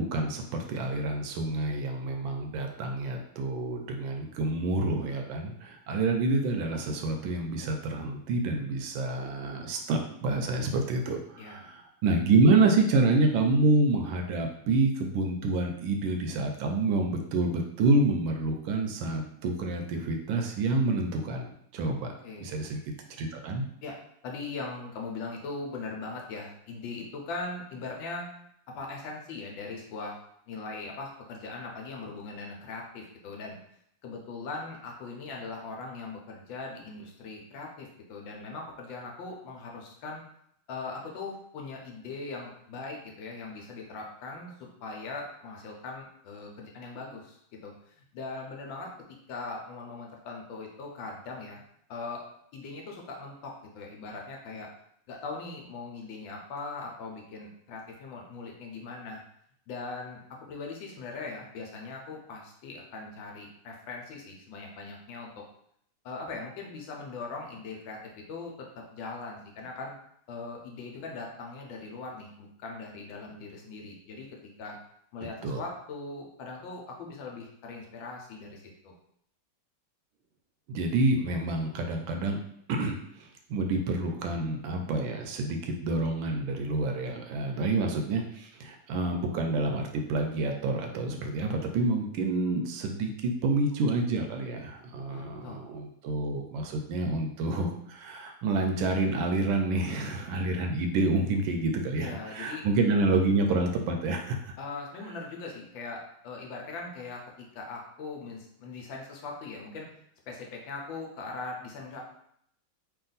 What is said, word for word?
bukan seperti aliran sungai yang memang datangnya tuh dengan gemuruh ya kan. Aliran ini itu adalah sesuatu yang bisa terhenti dan bisa stuck, bahasanya seperti itu. Ya. Nah, gimana sih caranya kamu menghadapi kebuntuan ide di saat kamu memang betul-betul memerlukan satu kreativitas yang menentukan? Coba Oke. bisa sedikit ceritakan? Ya, tadi yang kamu bilang itu benar banget ya. Ide itu kan ibaratnya apa esensi ya dari sebuah nilai apa pekerjaan apalagi yang berhubungan dengan kreatif gitu dan kebetulan aku ini adalah orang yang bekerja di industri kreatif gitu dan memang pekerjaan aku mengharuskan eh, aku tuh punya ide yang baik gitu ya yang bisa diterapkan supaya menghasilkan eh, kerjaan yang bagus gitu. Dan benar banget ketika momen-momen tertentu itu kadang ya eh, idenya itu suka mentok gitu ya, ibaratnya kayak nggak tahu nih mau ngidenya apa atau bikin kreatifnya mau nguliknya gimana. Dan aku pribadi sih sebenarnya ya, biasanya aku pasti akan cari referensi sih sebanyak-banyaknya untuk, eee, apa ya, mungkin bisa mendorong ide kreatif itu tetap jalan sih. Karena kan, eee, ide itu kan datangnya dari luar nih, bukan dari dalam diri sendiri. Jadi ketika melihat Betul. sesuatu, kadang tuh aku bisa lebih terinspirasi dari situ. Jadi memang kadang-kadang mau diperlukan apa ya, sedikit dorongan dari luar ya, eee, tapi maksudnya, eee, bukan dalam arti plagiator atau seperti apa, tapi mungkin sedikit pemicu aja kali ya, eee, Betul. untuk maksudnya untuk ngelancarin aliran nih, aliran ide mungkin kayak gitu kali ya. Iya, jadi Mungkin analoginya kurang tepat ya. Eee, sebenarnya bener juga sih, kayak, eee, ibaratnya kan kayak ketika aku mens mendesain sesuatu ya, mungkin spesifiknya aku ke arah desain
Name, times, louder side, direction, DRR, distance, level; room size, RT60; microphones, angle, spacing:
voice 1, 0.0-22.1 22.4-22.8 23.2-23.7 75.4-75.6 80.7-82.4 82.7-104.5, right 2 dB, 75° right, 3 dB, 1.3 m, -28 dB
voice 2, 11.4-11.7 22.2-22.6 23.8-23.9 24.2-28.3 28.7-30.2 30.5-33.6 34.0-40.2 40.7-44.5 44.8-48.9 49.3-51.6 51.9-52.2 52.5-54.7 55.1-59.2 59.7-60.2 60.5-65.3 66.0-70.0 70.3-74.3 74.6-74.8 75.1-78.9 87.5-87.7 95.1-95.6 102.0-102.6 103.1-103.2 104.6-109.9 110.3-112.0, left 3 dB, 75° left, 0 dB, 1.4 m, -40 dB
3.5 x 2.5 x 3.9 m, 0.69 s
omnidirectional pair, 2.2 m